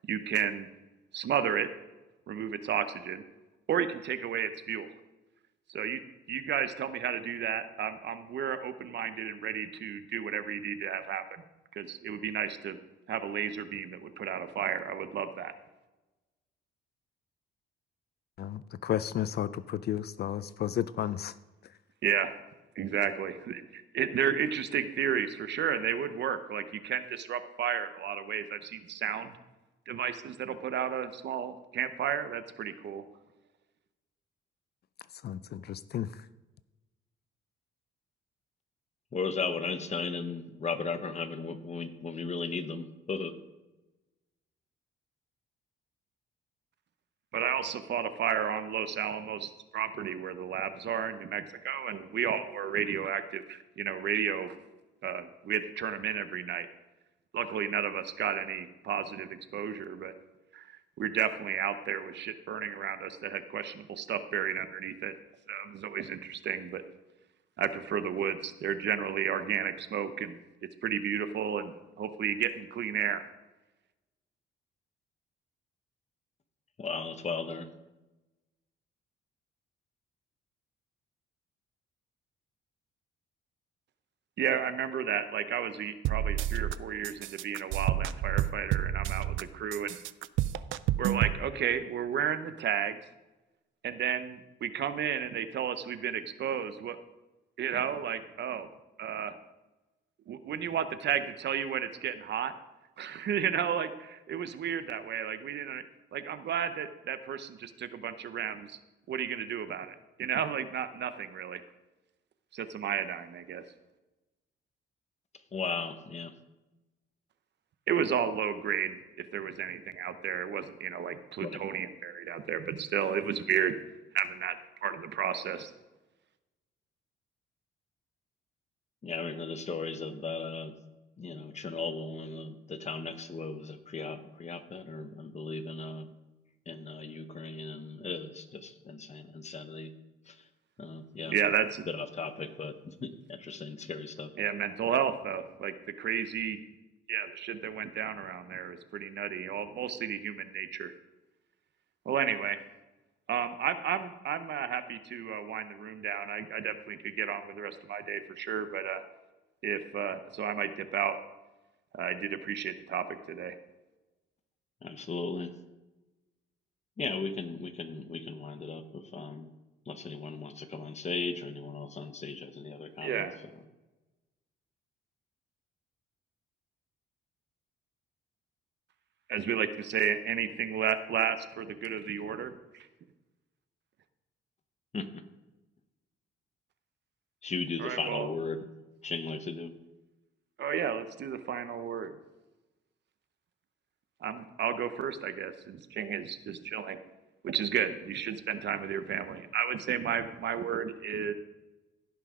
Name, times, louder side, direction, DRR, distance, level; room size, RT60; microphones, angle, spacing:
voice 1, 0.1-0.7 1.1-1.7 2.3-3.2 3.7-4.9 5.7-6.0 6.3-11.4 11.7-12.8 13.1-15.5 22.0-22.3 22.8-29.4 29.9-33.0 47.3-54.6 55.0-56.7 57.3-60.1 60.5-65.1 65.5-66.8 67.6-70.4 70.8-73.2 84.4-90.0 91.0-93.0 93.8-97.0 97.6-98.7 99.0-99.3 100.3-102.5 103.0-105.8 106.1-108.8 109.1-111.6 112.5-113.6 117.9-123.7 124.1-125.7 141.3-141.9 144.3-146.6 147.1-150.9 152.1-152.6 153.3-159.0 159.6-161.2 161.9-163.5 173.0-173.4 179.3-182.9 187.8-188.3 190.6-192.1 194.2-197.0 197.4-201.3, right 9 dB, 60° right, 12 dB, 0.8 m, -32 dB
voice 2, 18.4-21.3 35.2-36.2, left 11 dB, 55° left, 16 dB, 0.4 m, -33 dB
voice 3, 39.1-43.3 76.8-77.7 115.5-116.3 121.4-121.6 129.0-130.7 131.2-136.1 136.7-139.9 140.3-140.4 140.8-141.3 141.9-144.3 164.8-165.5 167.0-169.5 169.9-173.2 184.9-185.1 187.4-188.6 189.0-189.7, left 4 dB, 35° left, 10 dB, 1.0 m, -36 dB
sound 1, 86.0-86.7 87.0-89.4 89.7-91.4, right 13 dB, 80° right, 0.4 m, -29 dB
16.0 x 5.6 x 3.7 m, 1.1 s
cardioid pair, 90°, 20 cm